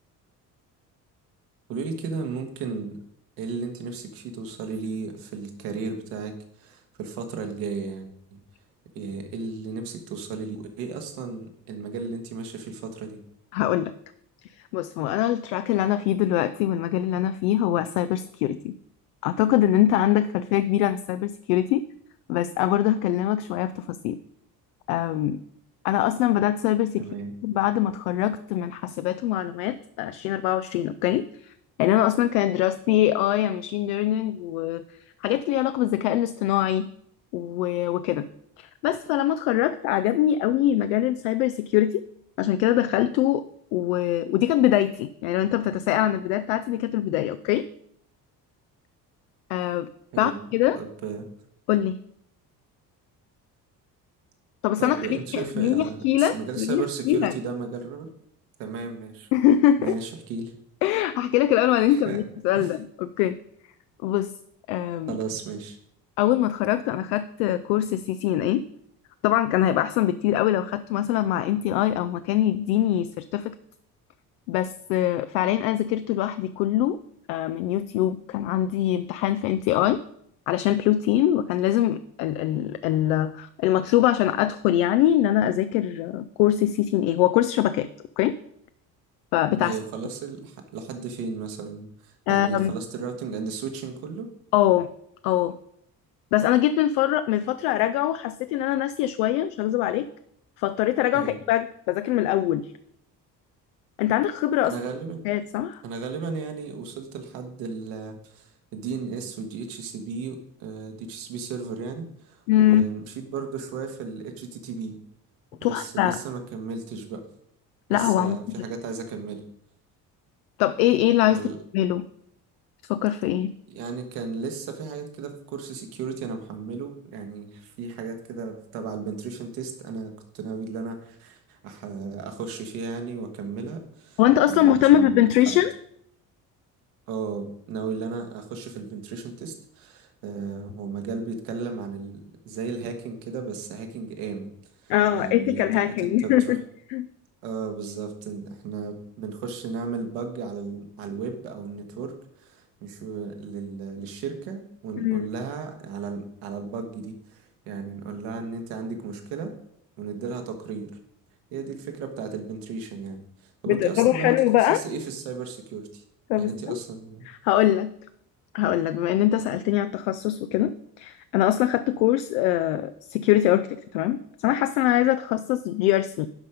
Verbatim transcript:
قوليلي كده، ممكن ايه اللي انت نفسك فيه توصلي ليه في الكارير بتاعك في الفترة الجاية يعني؟ ايه اللي نفسك توصلي ليه؟ ايه اصلا المجال اللي انت ماشية فيه الفترة دي؟ هقول لك. بص، هو انا التراك اللي انا فيه دلوقتي والمجال اللي انا فيه هو سايبر سيكيورتي. اعتقد ان انت عندك خلفيه كبيره عن السايبر سيكيورتي، بس انا برضه هكلمك شويه في تفاصيل. أم، انا اصلا بدات سايبر سيكيورتي تمام. بعد ما اتخرجت من حاسبات ومعلومات ألفين وأربعة وعشرين. اوكي، يعني انا اصلا كانت دراستي اي ماشين ليرنينج وحاجات اللي ليها علاقه بالذكاء الاصطناعي و- وكده. بس فلما اتخرجت عجبني قوي مجال السايبر سيكيورتي، عشان كده دخلته و... ودي كانت بدايتي. يعني لو انت بتتساءل عن البدايه بتاعتي، دي كانت البدايه. اوكي. آه بعد حلو. كده طب قولي. طب بس انا طب انت خليني شايفة خليني احكي لك مجال خليني السايبر احكي سيكيورتي ده لك مجال؟ تمام، ماشي. ماشي، احكيلي. هحكي لك الاول وبعدين كملي السؤال ده. اوكي. بص، آم، خلاص، ماشي. اول ما اتخرجت انا خدت كورس سي سي ان اي. طبعا كان هيبقى احسن بكتير قوي لو خدته مثلا مع ام تي اي او مكان يديني سيرتيفيكت. بس آه، فعليا انا ذاكرته لوحدي كله آه، من يوتيوب. كان عندي امتحان في ام تي اي علشان بلو تيم، وكان لازم ال- ال- ال- المطلوب عشان ادخل يعني ان انا اذاكر آه، كورس سي سي ان اي. هو كورس شبكات. اوكي، فبتاع ايه خلاص الح- لحد فين مثلا؟ يعني آم، خلصت الراوتنج اند سويتشنج كله؟ اه اه بس انا جيت من فر... من فتره اراجعه، حسيت ان انا ناسيه شويه، مش هكذب عليك، فاضطريت اراجعه كاني مم. بقى بذاكر من الاول. انت عندك خبره انا اصلا غالبا في صح؟ انا غالبا يعني وصلت لحد الدي ان اس والدي اتش سي بي دي اتش سي بي سيرفر يعني. امم ومشيت برضه شويه في ال اتش تي تي بي، بس تحفه. لسه ما كملتش بقى. لا هو عموما لسه في حاجات عايز اكملها. طب ايه ايه اللي عايز وال- تكمله؟ تفكر في ايه؟ يعني كان لسه في حاجات كده في كورس سيكيورتي انا محمله، يعني في حاجات كده تبع البنتريشن تيست انا كنت ناوي ان انا أح- اخش فيها يعني واكملها. هو انت اصلا آه، مهتم عشان بالبنتريشن؟ حد اه ناوي ان انا اخش في البنتريشن تيست. آه، هو مجال بيتكلم عن ال... زي الهاكينج كده، بس هاكينج آمن. اه يعني ethical انت hacking. انت بتروح. اه بالظبط، إن احنا بنخش نعمل بج على ال... على الويب او النتورك، مش لل... للشركة، ونقول مم. لها على ال... على البج دي. يعني نقول لها ان انت عندك مشكلة ونديلها تقرير. هي دي الفكرة بتاعت البنتريشن يعني. طب انت بتقبضوا اصلا ناوي حلو بقى؟ تتخصصي ايه في السايبر سيكيورتي؟ طب يعني انت اصلا. هقول لك هقول لك بما ان انت سألتني عن التخصص وكده، انا اصلا خدت كورس سكيورتي اركتكت. تمام، بس انا حاسه ان انا عايزه اتخصص جي ار سي.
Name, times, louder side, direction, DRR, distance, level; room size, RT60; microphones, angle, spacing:
voice 1, 1.7-3.0 3.4-8.4 8.9-13.2 27.0-27.3 50.1-50.5 50.7-51.3 54.8-58.1 58.6-59.3 59.8-60.5 61.9-62.2 62.5-62.7 65.1-65.8 89.6-94.3 101.1-101.4 104.6-105.2 105.8-115.0 115.6-117.3 117.9-119.4 121.3-121.6 123.7-134.2 134.5-135.6 137.1-144.5 144.8-146.6 147.4-159.6 160.0-160.9 161.5-164.3 164.7-166.0 166.4-167.3, right 5 dB, 70° right, 5 dB, 1.6 m, -34 dB
voice 2, 13.5-13.9 14.7-18.7 19.2-21.9 22.3-24.2 24.9-25.4 25.8-27.0 27.4-31.5 31.8-34.8 35.2-36.9 37.3-38.3 38.6-42.0 42.4-43.4 43.7-47.6 49.5-49.9 50.2-50.8 51.7-52.0 54.6-57.3 59.3-60.0 60.8-63.4 64.0-64.3 64.7-65.2 66.2-68.7 69.2-73.6 74.5-77.0 77.3-80.0 80.5-87.9 88.2-88.4 89.3-89.8 92.3-92.7 94.5-94.9 95.2-95.6 96.3-100.1 100.6-102.7 104.0-104.7 105.2-105.8 112.5-112.9 115.6-116.2 117.9-118.7 120.6-121.4 121.7-122.1 122.9-123.5 134.2-135.7 144.9-146.6 146.9-147.1 155.0-155.3 163.7-164.8 166.3-166.8 167.3-167.9 168.5-176.3, left 12 dB, 70° left, 12 dB, 0.6 m, -23 dB
11.0 x 5.4 x 5.1 m, 0.71 s
figure-of-eight pair, 50°, 50 cm